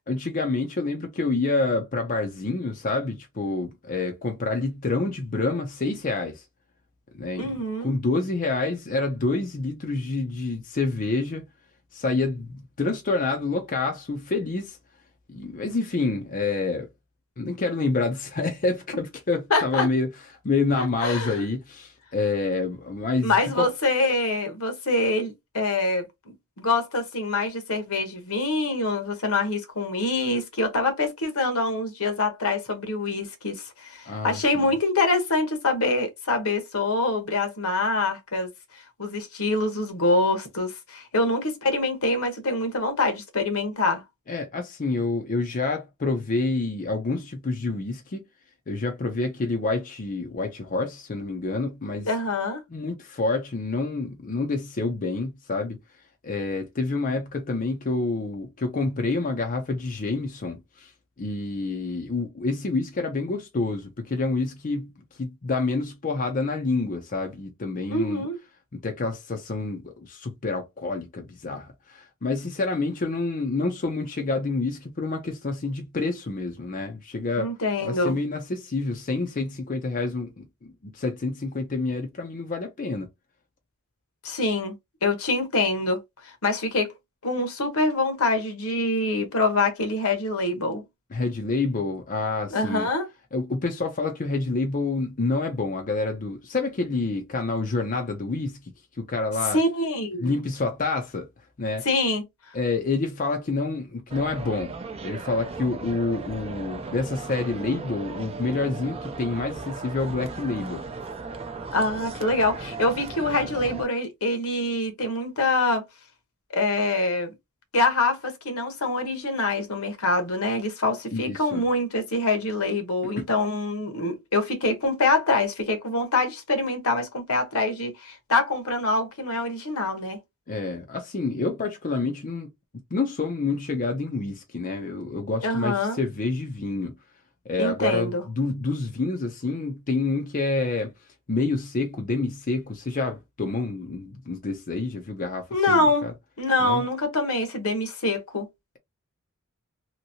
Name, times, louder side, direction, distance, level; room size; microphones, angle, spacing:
voice 1, 0.1-6.4 7.1-7.5 7.8-11.4 11.9-14.8 15.3-16.9 17.4-20.1 20.4-23.7 34.1-34.7 44.3-48.2 48.7-52.1 52.7-55.8 56.2-60.9 61.2-64.9 65.2-68.3 68.7-77.5 77.8-83.1 91.1-92.9 93.3-98.6 99.0-99.6 100.2-101.3 101.6-101.9 102.5-104.7 105.0-110.8 121.1-121.6 123.2-123.3 130.5-132.5 132.9-137.0 137.5-140.9 141.3-146.1 146.6-146.8, left 3 dB, 40° left, 0.5 m, -28 dB
voice 2, 7.4-7.9 19.5-19.9 20.8-21.4 23.2-26.1 26.6-44.0 52.0-52.6 67.9-68.4 77.4-78.2 84.2-84.7 85.0-86.9 87.2-90.8 92.5-93.1 99.5-100.3 101.8-102.2 111.7-115.8 116.5-117.3 117.7-130.2 135.4-136.0 137.6-138.2 145.5-146.1 146.4-148.5, left 2 dB, 75° left, 1.0 m, -25 dB
sound 1, 104.1-113.8, right 4 dB, 25° right, 0.5 m, -37 dB
2.9 x 2.7 x 2.7 m
head